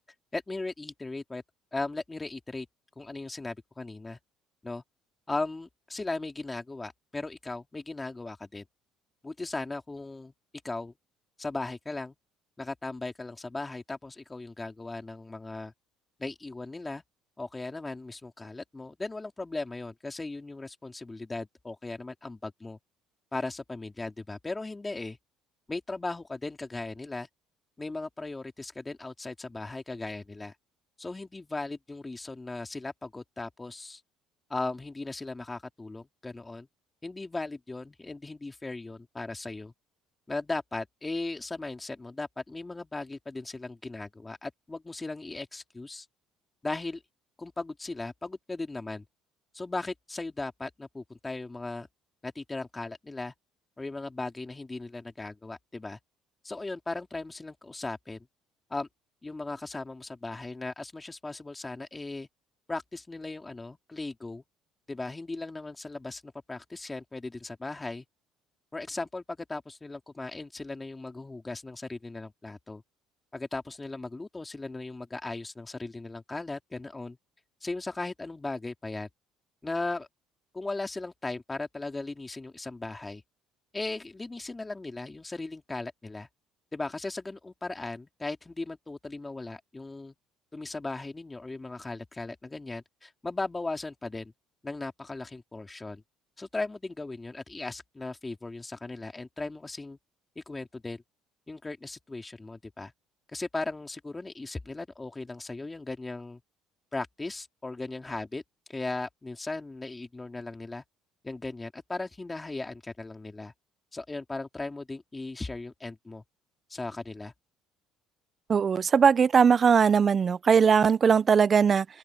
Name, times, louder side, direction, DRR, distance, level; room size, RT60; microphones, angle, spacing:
voice 1, 0.3-1.4 1.7-2.7 3.0-4.2 4.6-4.8 5.3-8.6 9.2-10.3 10.6-10.9 11.4-12.1 12.6-15.7 16.2-17.0 17.4-22.8 23.3-25.2 25.7-27.3 27.8-30.5 31.0-34.0 34.5-36.7 37.0-39.7 40.3-46.1 46.6-47.0 47.4-49.0 49.5-51.9 52.2-53.3 53.8-56.0 56.4-58.3 58.7-58.9 59.2-62.3 62.7-64.4 64.9-68.0 68.7-72.8 73.3-77.2 77.6-79.1 79.6-80.1 80.5-83.2 83.7-86.3 86.7-90.1 90.5-94.3 94.6-96.0 96.4-100.0 100.3-101.0 101.5-102.9 103.3-106.4 106.9-108.4 108.7-110.8 111.2-113.5 113.9-116.2 116.7-117.3, left 2 dB, 15° left, 3.1 m, -37 dB
voice 2, 118.5-121.9, right 6 dB, 35° right, 0.5 m, -20 dB
open air
supercardioid pair, 95°, 0 cm